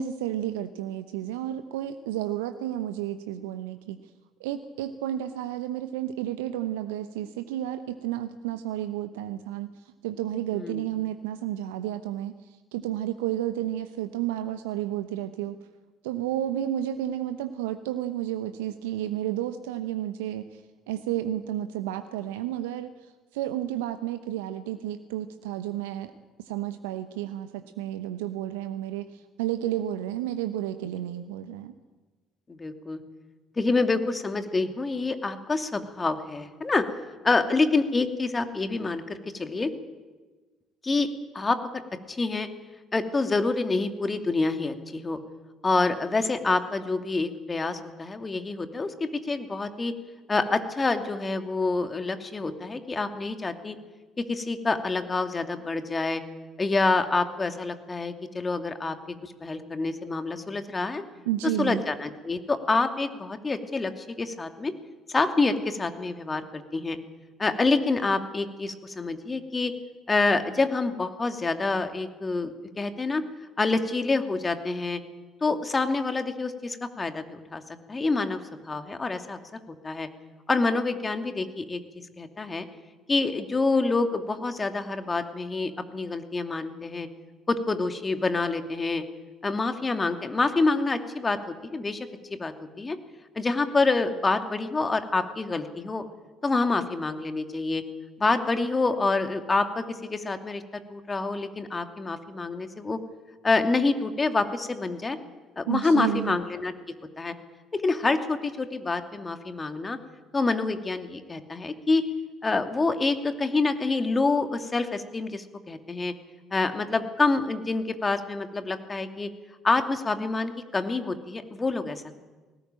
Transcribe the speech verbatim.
Necessarily करती हूँ ये चीज़ें और कोई ज़रूरत नहीं है मुझे ये चीज़ बोलने की। एक एक पॉइंट ऐसा आया जब मेरे फ्रेंड्स इरिटेट होने लग गए इस चीज़ से कि यार इतना कितना सॉरी बोलता है इंसान, जब तुम्हारी गलती नहीं है, हुँ। हमने इतना समझा दिया तुम्हें कि तुम्हारी कोई गलती नहीं है, फिर तुम बार-बार सॉरी बोलती रहती हो। तो वो भी मुझे कहीं न कहीं मतलब हर्ट तो हुई मुझे वो चीज़ कि ये मेरे दोस्त हैं और ये मुझे ऐसे मतलब मुझसे बात कर रहे हैं, मगर फिर उनकी बात में एक रियलिटी थी, एक ट्रुथ था जो मैं समझ पाई कि हाँ, सच में ये लोग जो बोल रहे हैं वो मेरे भले के लिए बोल रहे हैं, मेरे बुरे के लिए नहीं बोल रहे हैं। बिल्कुल। देखिए, मैं बिल्कुल समझ गई हूँ, ये आपका स्वभाव है, है ना? अ, लेकिन एक चीज़ आप ये भी मान कर के चलिए कि आप अगर अच्छी हैं अ, तो ज़रूरी नहीं पूरी दुनिया ही अच्छी हो। और वैसे आपका जो भी एक प्रयास होता है वो यही होता है, उसके पीछे एक बहुत ही अ, अच्छा जो है वो लक्ष्य होता है कि आप नहीं चाहती कि किसी का अलगाव ज़्यादा बढ़ जाए या आपको ऐसा लगता है कि चलो अगर आपके कुछ पहल करने से मामला सुलझ रहा है, तो जी। सुलझ जाना चाहिए। तो आप एक बहुत ही अच्छे लक्ष्य के साथ में, साफ नीयत के साथ में व्यवहार करती हैं। अ, लेकिन आप एक चीज़ को समझिए कि अ, जब हम बहुत ज़्यादा एक कहते हैं ना अ, लचीले हो जाते हैं, तो सामने वाला देखिए उस चीज़ का फ़ायदा भी उठा सकता है, ये मानव स्वभाव है और ऐसा अक्सर होता है। और मनोविज्ञान भी देखिए एक चीज़ कहता है कि जो लोग बहुत ज़्यादा हर बात में ही अपनी गलतियाँ मानते हैं, खुद को दोषी बना लेते हैं, अ, माफ़ियाँ माँगते हैं, माफ़ी माँगना अच्छी बात होती है, बेशक अच्छी बात होती है। जहाँ पर बात बड़ी हो और आपकी गलती हो, तो वहाँ माफ़ी माँग लेनी चाहिए। बात बड़ी हो और आपका किसी के साथ में रिश्ता टूट रहा हो लेकिन आपके माफ़ी माँगने से वो अ, नहीं टूटे वापस से बन जाए, अ, वहाँ जी। माफ़ी माँग लेना ठीक होता है। लेकिन हर छोटी-छोटी बात पे माफ़ी माँगना तो मनोविज्ञान ये कहता है कि अ, वो एक कहीं न कहीं लो सेल्फ एस्टीम जिसको कहते हैं, अ, मतलब कम जिनके पास में मतलब लगता है कि आत्म स्वाभिमान की कमी होती है, वो लोग ऐसा करते हैं।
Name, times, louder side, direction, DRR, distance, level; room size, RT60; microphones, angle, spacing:
voice 1, 0.0-4.0 4.4-15.6 16.0-20.6 20.9-22.9 23.3-26.1 26.4-31.7 61.3-61.8 105.7-106.4, right 12 dB, 75° right, 9 dB, 0.9 m, -31 dB
voice 2, 32.5-33.0 33.6-36.8 37.2-39.7 40.8-41.1 41.3-41.6 42.1-42.5 42.9-45.2 45.6-49.9 50.3-53.8 54.3-56.2 56.6-59.0 59.2-61.0 61.6-64.7 65.1-67.0 67.4-69.7 70.1-73.2 73.6-75.0 75.4-79.4 79.7-80.1 80.5-81.8 82.2-82.6 83.1-87.1 87.5-89.0 89.4-92.1 92.4-93.0 93.4-96.0 96.4-97.8 98.2-100.6 100.9-103.0 103.4-105.2 105.6-106.7 107.2-107.3 107.7-110.0 110.3-112.0 112.4-116.1 116.5-119.3 119.6-122.0, left 3 dB, 25° left, 7 dB, 2.6 m, -27 dB
21.5 x 18.0 x 9.0 m, 1.3 s
hypercardioid pair, 55°, 0 cm